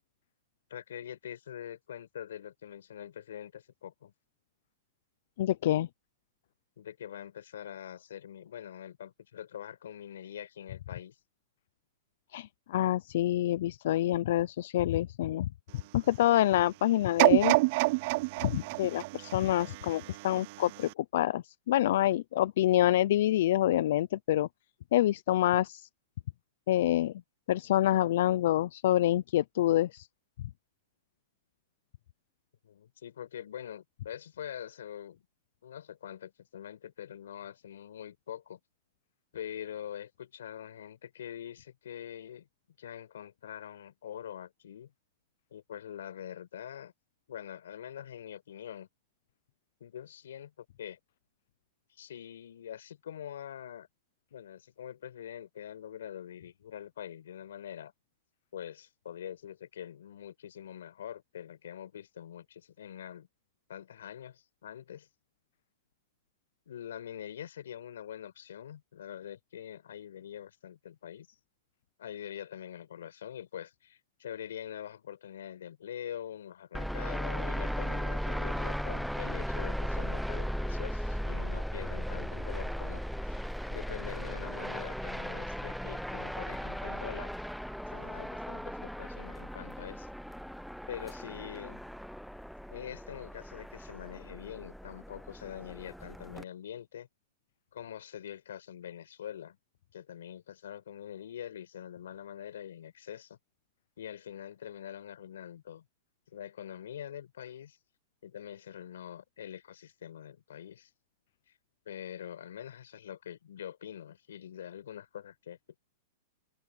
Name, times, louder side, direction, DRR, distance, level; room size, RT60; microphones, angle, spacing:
voice 1, 0.7-4.1 6.8-11.2 32.6-35.2 35.6-38.6 39.3-42.5 42.8-44.9 45.5-46.9 47.3-48.9 49.8-51.0 52.0-53.9 54.3-57.9 58.5-63.3 63.7-65.1 66.7-71.4 72.0-83.4 83.7-87.3 87.9-90.1 90.9-91.8 92.7-97.1 97.7-99.6 99.9-103.4 104.0-105.8 106.3-107.8 108.2-110.9 111.5-111.6 111.8-115.8, left 10 dB, 85° left, 5.0 m, -44 dB
voice 2, 5.4-5.9 12.3-15.5 15.9-17.6 18.4-24.5 24.9-25.9 26.7-27.1 27.5-30.1, left 13 dB, 65° left, 0.5 m, -27 dB
sound 1, 17.2-20.3 20.8-20.9, right 23 dB, 50° right, 0.4 m, -26 dB
sound 2, 76.7-96.4, equal, ahead, 0.8 m, -37 dB
open air
hypercardioid pair, 145°, 0 cm